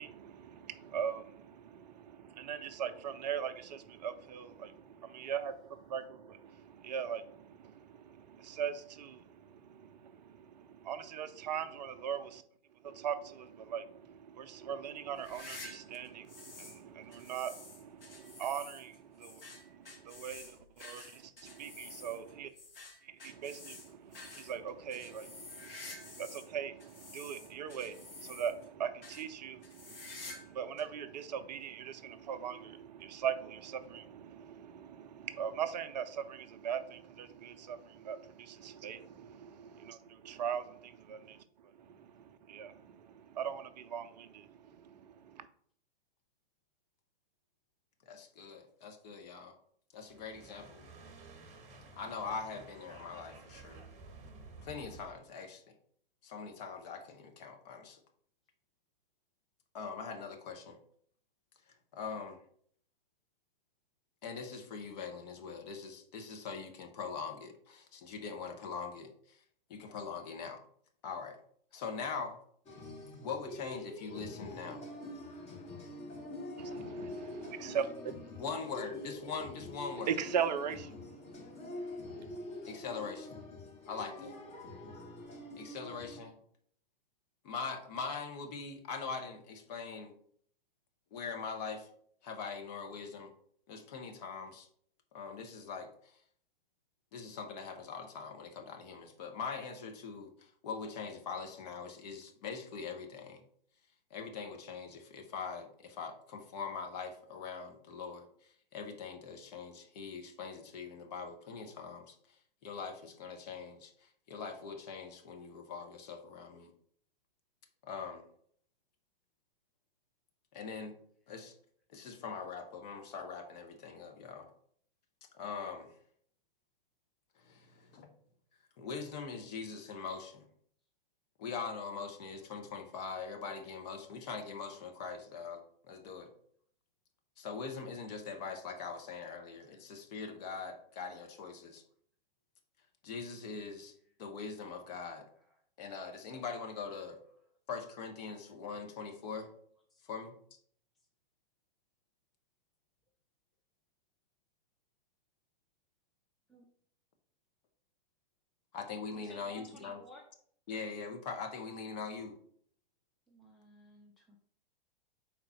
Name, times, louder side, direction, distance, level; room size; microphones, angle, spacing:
voice 1, 0.0-12.4 12.8-22.5 23.0-45.5 76.6-78.1 79.9-82.2 84.6-84.7, right 8 dB, 45° right, 0.5 m, -40 dB
sound 1, 15.1-16.8 17.1-26.5 26.8-28.7 29.0-29.3 29.6-30.5 30.8-30.9 31.7-31.8 33.0-33.1, left 3 dB, 70° left, 1.4 m, -50 dB
voice 2, 48.0-49.5 49.9-50.8 51.9-53.8 54.6-55.7 56.2-58.0 59.7-60.8 61.9-62.4 64.2-69.4 69.7-70.6 71.0-71.4 71.7-72.4 73.2-74.9 78.4-80.1 82.7-83.4 83.9-84.4 85.6-86.4 87.4-90.1 91.1-91.9 92.2-93.3 93.7-94.7 95.1-95.9 97.1-103.4 104.1-108.3 108.7-112.1 112.6-116.7 117.8-118.2 120.5-121.0 121.3-121.5 121.9-124.5 125.3-125.9 127.4-128.1 128.8-130.5 131.4-136.3 137.4-141.8 143.0-143.9 144.2-145.2 145.8-147.2 147.7-149.5 150.0-150.3 158.7-160.0 160.7-162.3, left 5 dB, 45° left, 1.2 m, -42 dB
sound 2, 50.0-55.2, right 3 dB, 25° right, 0.9 m, -53 dB
sound 3, 72.7-86.2, left 2 dB, 20° left, 1.2 m, -45 dB
voice 3, 159.1-160.3 163.3-164.4, left 1 dB, ahead, 0.4 m, -56 dB
4.5 x 3.8 x 5.5 m
figure-of-eight pair, 105°, 29 cm